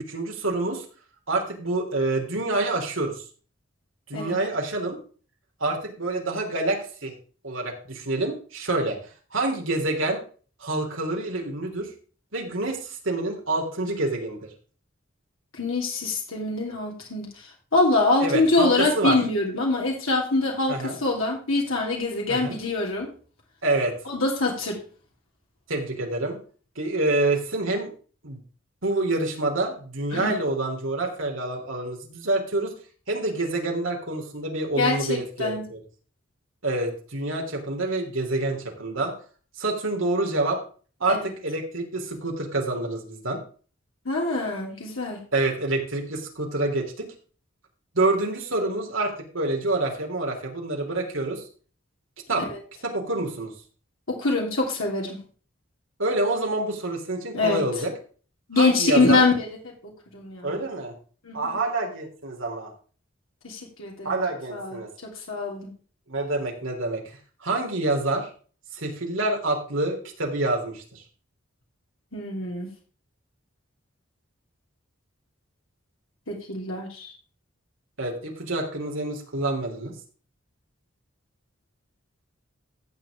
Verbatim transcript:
Üçüncü sorumuz, artık bu e, dünyayı aşıyoruz. Dünyayı evet. aşalım. Artık böyle daha galaksi olarak düşünelim. Şöyle, hangi gezegen halkaları ile ünlüdür ve Güneş sisteminin altıncı gezegenidir? Güneş sisteminin altıncı. Vallahi altıncı evet, olarak var. bilmiyorum ama etrafında halkası Aha. olan bir tane gezegen Aha. biliyorum. Evet. O da Satürn. Tebrik ederim. Ee, sizin hem bu yarışmada dünya ile olan coğrafyayla alanınızı düzeltiyoruz, hem de gezegenler konusunda bir olumlu belirti yaratıyoruz. Evet, dünya çapında ve gezegen çapında. Satürn doğru cevap. Artık elektrikli scooter kazandınız bizden. Ha, güzel. Evet, elektrikli scooter'a geçtik. Dördüncü sorumuz, artık böyle coğrafya, moğrafya bunları bırakıyoruz. Kitap. Evet. Kitap okur musunuz? Okurum, çok severim. Öyle, o zaman bu soru sizin için kolay evet. olacak. Gençliğimden beri hep okurum yani. Öyle mi? Hı-hı. Hala gençsiniz ama. Teşekkür ederim. Hala gençsiniz. Sağ çok sağ olun. Ne demek, ne demek. Hangi yazar Sefiller adlı kitabı yazmıştır? Hmm. Sefiller. Evet, ipucu hakkınızı henüz kullanmadınız.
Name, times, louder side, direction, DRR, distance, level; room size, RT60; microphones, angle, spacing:
voice 1, 0.1-0.8 1.3-3.2 4.1-5.0 5.6-7.1 7.4-9.0 9.3-10.2 10.6-11.9 12.3-14.5 18.2-19.2 20.7-21.0 22.3-22.6 23.6-23.9 25.7-26.4 26.7-27.9 28.2-28.4 28.8-32.7 33.1-35.8 36.6-39.1 39.6-40.6 41.0-43.4 45.3-47.1 47.9-51.5 52.3-52.4 52.8-53.5 56.0-57.9 58.6-59.2 60.4-60.9 61.3-62.7 64.0-64.9 66.1-68.3 68.7-71.0 78.0-79.9, right 2 dB, 75° right, 1 dB, 3.3 m, -27 dB
voice 2, 15.5-17.3 17.7-23.1 24.1-24.8 30.1-30.4 34.8-35.7 41.1-41.3 44.0-45.2 52.5-52.6 54.1-55.2 57.3-57.6 58.5-60.5 61.2-61.6 63.4-64.2 64.5-65.7 72.1-72.7 76.3-77.1, left 3 dB, 85° left, -1 dB, 3.2 m, -25 dB
14.5 x 7.2 x 3.6 m, 0.40 s
head